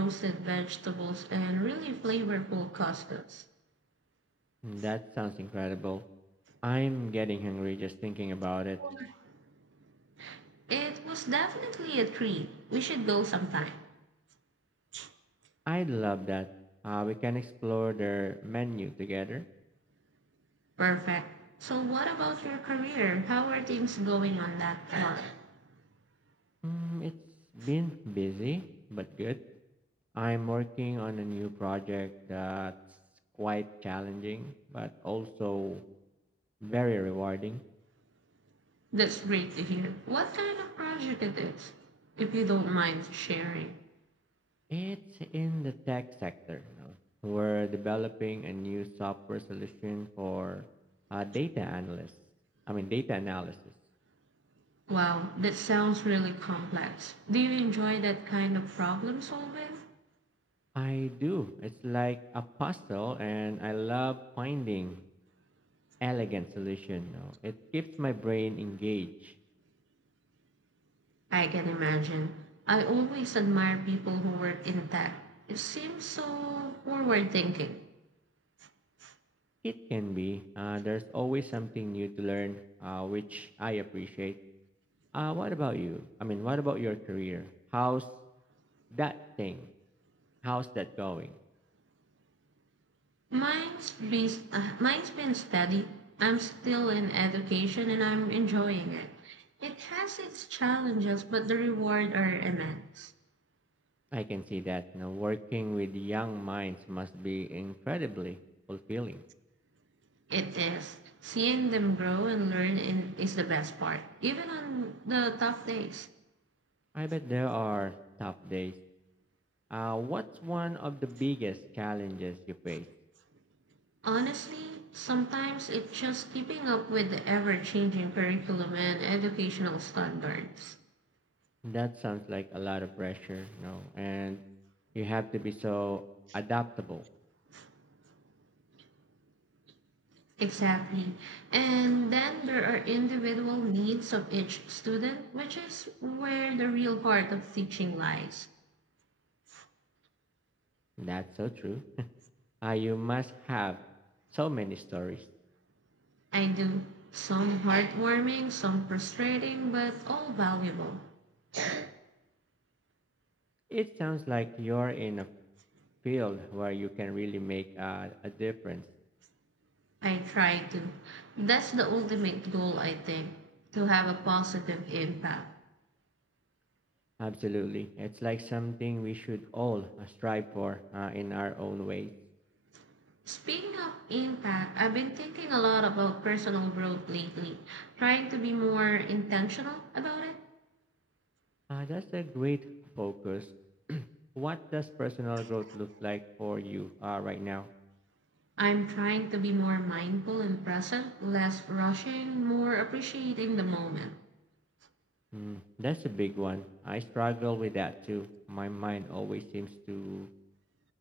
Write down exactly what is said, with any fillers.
roasted vegetables, and really flavorful custards. Mm, that sounds incredible. I'm getting hungry just thinking about it. It was definitely a treat. We should go sometime. I love that. Uh, we can explore their menu together. Perfect. So, what about your career? How are things going on that front? Mm, it's been busy, but good. I'm working on a new project that's quite challenging, but also very rewarding. That's great to hear. What kind of project it is, if you don't mind sharing? It's in the tech sector. You know. We're developing a new software solution for uh, data analysts. I mean, data analysis. Wow, that sounds really complex. Do you enjoy that kind of problem solving? I do. It's like a puzzle, and I love finding elegant solution. You know. It keeps my brain engaged. I can imagine. I always admire people who work in tech. It seems so forward thinking. It can be. Uh, there's always something new to learn, uh, which I appreciate. Uh, what about you? I mean, what about your career? How's that thing? How's that going? Mine's been, uh, mine's been steady. I'm still in education and I'm enjoying it. It has its challenges, but the reward are immense. I can see that. You know, working with young minds must be incredibly fulfilling. It is. Seeing them grow and learn in, is the best part, even on the tough days. I bet there are tough days. Uh, what's one of the biggest challenges you face? Honestly, sometimes it's just keeping up with the ever changing curriculum and educational standards. That sounds like a lot of pressure, you know, and you have to be so adaptable. Exactly. And then there are individual needs of each student, which is where the real heart of teaching lies. That's so true. Uh, you must have so many stories. I do. Some heartwarming, some frustrating, but all valuable. It sounds like you're in a field where you can really make a, a difference. I try to. That's the ultimate goal, I think, to have a positive impact. Absolutely. It's like something we should all uh, strive for uh, in our own ways. Speaking of impact, I've been thinking a lot about personal growth lately, trying to be more intentional about it. Uh, that's a great focus. What does personal growth look like for you uh, right now? I'm trying to be more mindful and present, less rushing, more appreciating the moment. Mm, that's a big one. I struggle with that too. My mind always seems to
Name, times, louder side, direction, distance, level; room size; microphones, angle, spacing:
voice 1, 0.0-3.4 8.8-9.1 10.2-13.9 14.9-15.1 20.8-25.5 38.9-41.9 42.2-43.8 54.9-59.9 71.3-77.9 79.0-79.1 93.3-103.1 110.3-116.1 124.0-130.8 137.5-137.7 140.4-148.5 149.5-149.6 156.3-161.1 161.5-161.9 170.0-173.5 173.7-175.5 182.7-182.8 183.3-190.5 198.6-204.2, right 3 dB, 80° right, 1.0 m, -31 dB
voice 2, 4.6-6.0 6.6-8.8 15.7-16.5 16.8-19.4 26.6-27.1 27.5-29.4 30.1-32.7 33.4-35.8 36.6-37.6 44.7-47.0 47.2-50.6 51.1-52.1 52.7-53.6 60.7-65.0 66.0-69.3 79.6-84.4 85.1-88.1 88.9-89.7 90.4-91.3 104.1-108.4 108.7-109.2 116.9-118.7 119.7-122.4 122.6-122.8 131.6-134.4 134.9-136.0 136.3-137.0 151.0-151.8 152.6-153.8 154.3-155.2 163.7-165.3 166.0-168.8 177.2-182.1 191.7-192.6 193.0-193.5 193.9-194.1 194.4-197.7 205.3-210.3, equal, 10° right, 0.9 m, -34 dB
28.5 x 16.0 x 9.3 m
head